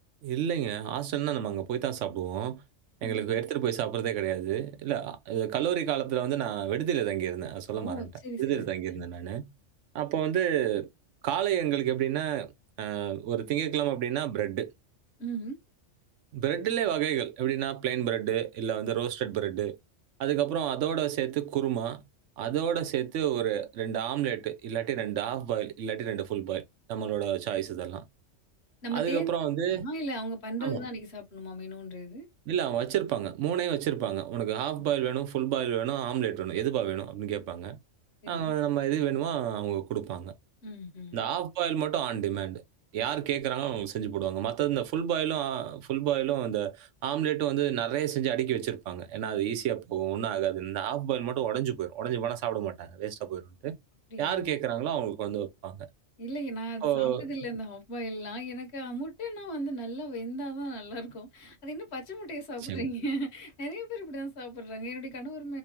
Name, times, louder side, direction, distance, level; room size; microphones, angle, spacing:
voice 1, 0.2-2.6 3.0-8.1 8.4-9.5 9.9-10.9 11.2-12.5 12.8-14.7 16.3-19.8 20.2-22.0 22.4-26.6 26.9-28.1 28.9-29.8 30.6-30.8 32.5-37.8 38.3-40.3 41.1-42.6 42.9-53.7 54.2-55.8 56.8-57.3 62.7-62.9, right 10 dB, 75° right, 0.9 m, -30 dB
voice 2, 3.0-3.4 7.7-8.6 8.9-9.0 15.2-15.6 28.8-29.3 29.7-32.3 38.2-38.5 40.6-41.2 54.1-54.5 56.2-65.6, right 1 dB, 60° left, 1.2 m, -37 dB
3.4 x 3.0 x 2.9 m
omnidirectional pair, 1.3 m